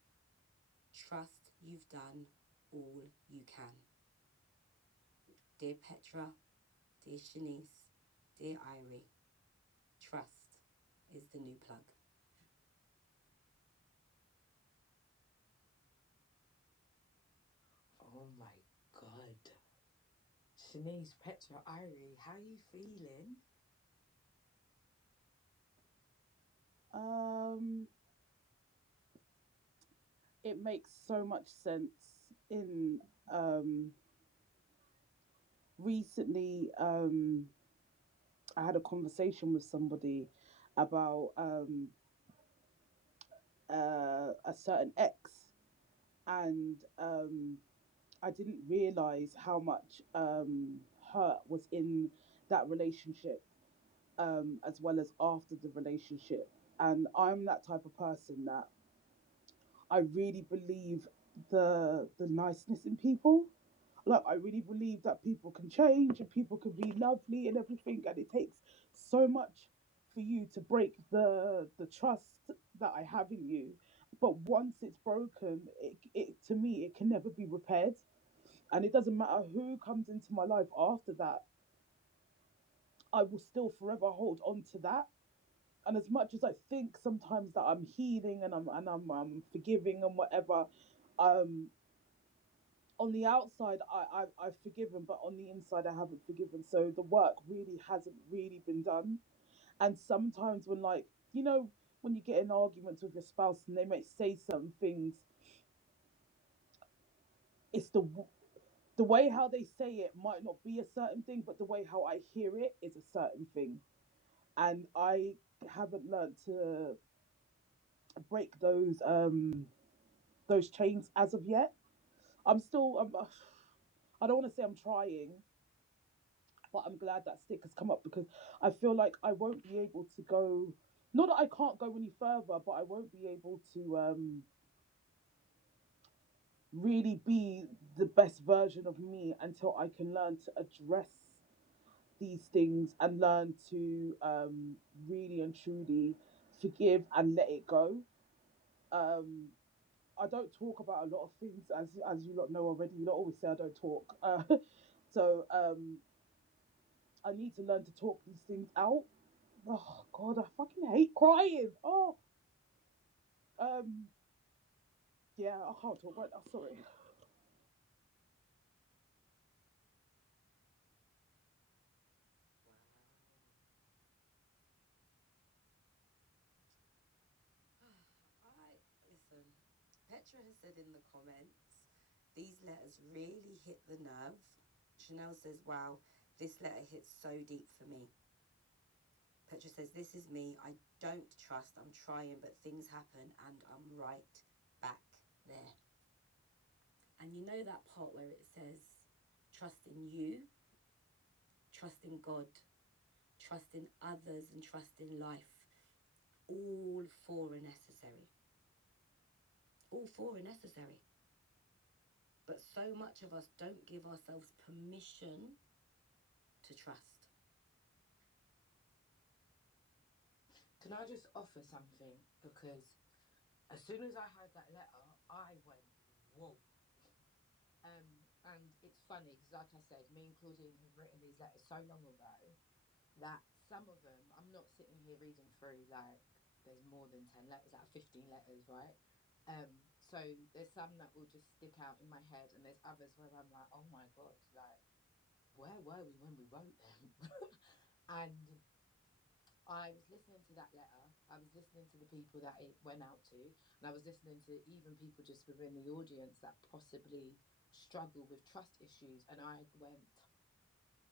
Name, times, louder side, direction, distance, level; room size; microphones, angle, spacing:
voice 1, 0.9-2.3 2.7-3.8 5.6-6.3 7.0-7.8 8.4-9.1 10.0-10.3 11.1-11.8 172.7-173.1 177.8-178.1 178.4-179.5 180.1-181.5 182.3-184.5 185.0-188.1 189.5-190.8 191.0-194.2 194.8-195.7 197.2-198.8 199.5-200.5 201.7-202.6 203.4-205.9 206.5-208.3 209.9-211.0 212.5-215.5 216.6-217.2, right 2 dB, 65° right, 1.1 m, -50 dB
voice 2, 17.7-18.6 18.9-19.7 20.6-23.4 220.5-223.3 223.7-225.8 226.2-226.6 227.0-227.1 227.8-232.5 233.2-236.2 236.6-238.9 239.5-244.8 245.5-248.6 249.7-257.4 257.7-260.3, left 2 dB, 20° left, 0.6 m, -56 dB
voice 3, 26.9-27.9 30.4-30.8 31.1-31.9 32.5-33.0 33.3-33.9 35.8-37.5 38.6-40.3 40.8-41.9 43.7-45.1 46.3-47.6 48.2-52.1 52.5-53.4 54.2-56.5 56.8-58.7 59.9-61.0 61.4-63.5 64.1-68.5 69.1-69.5 70.2-72.2 72.7-73.8 74.2-77.9 78.7-81.4 83.1-85.1 85.9-90.7 91.2-91.7 93.0-99.2 99.8-101.0 101.3-101.7 102.0-105.1 107.7-108.3 109.0-113.8 114.6-115.4 115.6-117.0 118.2-119.7 120.5-121.7 122.4-123.5 124.2-125.4 126.7-130.7 131.1-134.4 136.7-141.1 142.2-146.2 146.6-148.0 148.9-149.5 150.2-154.6 155.1-156.0 157.2-159.0 159.6-162.1 163.6-164.1 165.4-166.9, right 5 dB, 35° right, 0.3 m, -35 dB
4.2 x 2.3 x 2.2 m
head